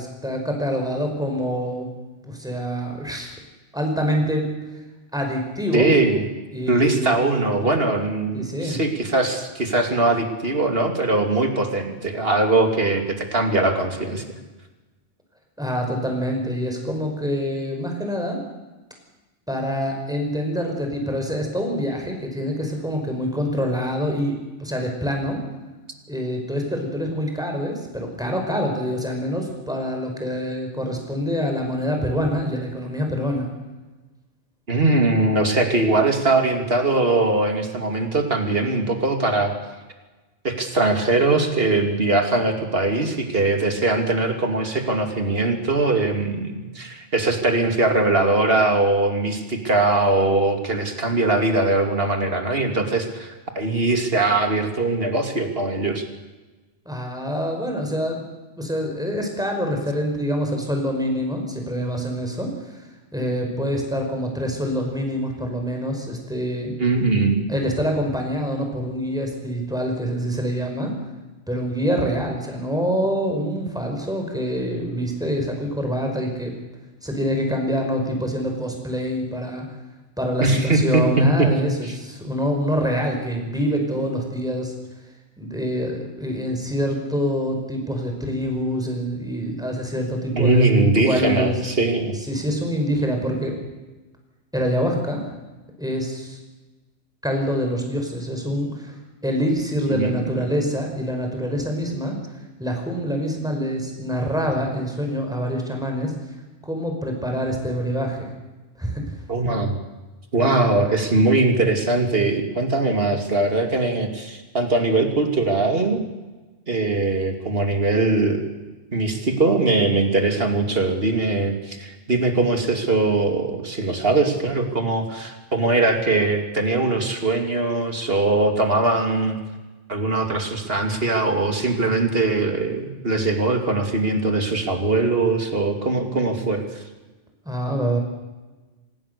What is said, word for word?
está catalogado como, o sea, altamente adictivo. Sí, y, lista uno. Bueno, sí, sí quizás, quizás no adictivo, ¿no? Pero muy potente, algo que, que te cambia la conciencia. Ah, totalmente. Y es como que, más que nada, para entenderte a ti, pero es, es todo un viaje que tiene que ser como que muy controlado y, o sea, de plano. Eh, todo este territorio es muy caro, ¿ves? Pero caro, caro, te digo, o sea, al menos para lo que corresponde a la moneda peruana y a la economía peruana. Mm, o sea que igual está orientado en este momento también un poco para extranjeros que viajan a tu país y que desean tener como ese conocimiento, eh, esa experiencia reveladora o mística o que les cambie la vida de alguna manera, ¿no? Y entonces ahí se ha abierto un negocio con ellos. Ah, bueno, o sea, o sea, es caro referente, digamos, al sueldo mínimo, siempre me baso en eso. Eh, puede estar como tres sueldos mínimos por lo menos, este, el estar acompañado, ¿no? Por un guía espiritual, que así se le llama, pero un guía real, o sea, no un falso que viste saco y corbata y que se tiene que cambiar, ¿no? Tipo haciendo cosplay para, para la situación, nada de eso, es uno, uno real que vive todos los días de, en ciertos tipos de tribus en, y hace cierto tipo de indígena, sí. Sí, sí, es un indígena porque el ayahuasca es caldo de los dioses, es un elixir de la naturaleza y la naturaleza misma, la jungla misma les narraba en sueño a varios chamanes cómo preparar este brebaje. Oh, wow. Wow, es muy interesante. Cuéntame más. La verdad que me, tanto a nivel cultural eh, como a nivel místico me, me interesa mucho. Dime, dime cómo es eso, si lo sabes, claro, cómo, cómo era que tenían unos sueños o tomaban alguna otra sustancia o simplemente les llegó el conocimiento de sus abuelos o cómo, cómo fue. Ah,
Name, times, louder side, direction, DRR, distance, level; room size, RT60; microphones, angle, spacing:
voice 1, 0.0-1.9 2.2-3.4 3.7-4.5 5.1-5.9 6.5-7.2 8.3-8.8 15.6-18.4 19.5-24.3 24.6-25.4 26.1-33.5 56.8-58.2 58.6-62.8 63.1-66.7 67.5-70.9 71.5-76.5 77.0-79.6 80.2-84.7 85.4-90.6 91.0-91.5 92.2-93.6 94.5-95.2 95.8-96.4 97.2-102.1 102.6-106.1 106.6-108.3 108.8-109.0 110.4-110.5 137.4-138.0, equal, 5° right, 2 dB, 5.0 m, -25 dB
voice 2, 5.7-6.3 6.7-14.2 34.7-39.5 40.4-56.1 66.8-67.5 80.4-81.5 81.8-81.9 90.3-92.2 99.9-100.4 109.3-109.8 110.3-116.0 116.7-118.4 118.9-129.4 129.9-136.8, right 2 dB, 55° right, 4 dB, 2.9 m, -21 dB
25.5 x 20.0 x 6.8 m, 1.2 s
omnidirectional pair, 1.2 m